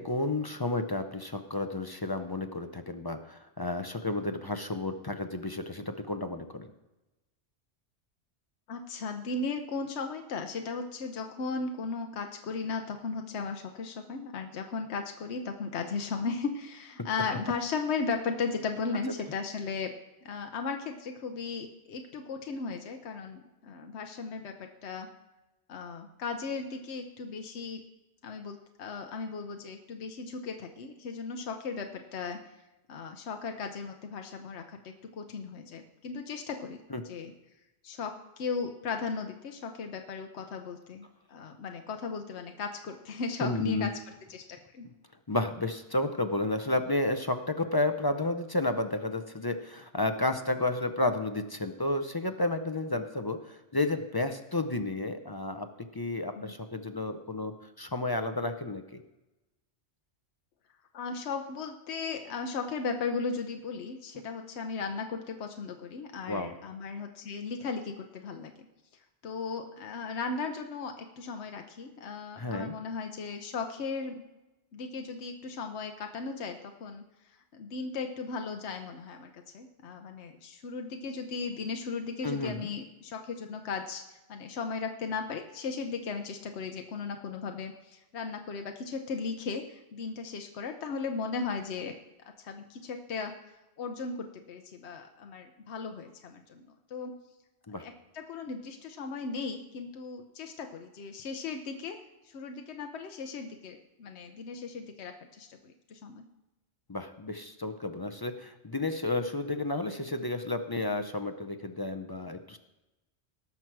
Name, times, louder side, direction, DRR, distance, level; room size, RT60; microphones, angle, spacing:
voice 1, 0.0-6.7 36.9-37.0 43.4-43.9 45.3-55.7 55.9-59.0 66.3-66.5 72.4-72.7 82.2-82.7 97.7-97.8 106.9-112.6, left 2 dB, 30° left, 7 dB, 0.5 m, -31 dB
voice 2, 8.7-19.9 20.2-25.1 25.7-27.8 28.2-32.4 32.9-37.3 37.8-43.9 44.3-44.9 52.9-53.0 56.4-56.5 60.9-68.5 69.2-74.2 74.7-77.0 77.5-91.9 92.4-93.3 93.8-97.2 97.7-106.2, left 4 dB, 70° left, 5 dB, 1.1 m, -36 dB
18.5 x 6.2 x 4.6 m, 1.0 s
omnidirectional pair, 1.2 m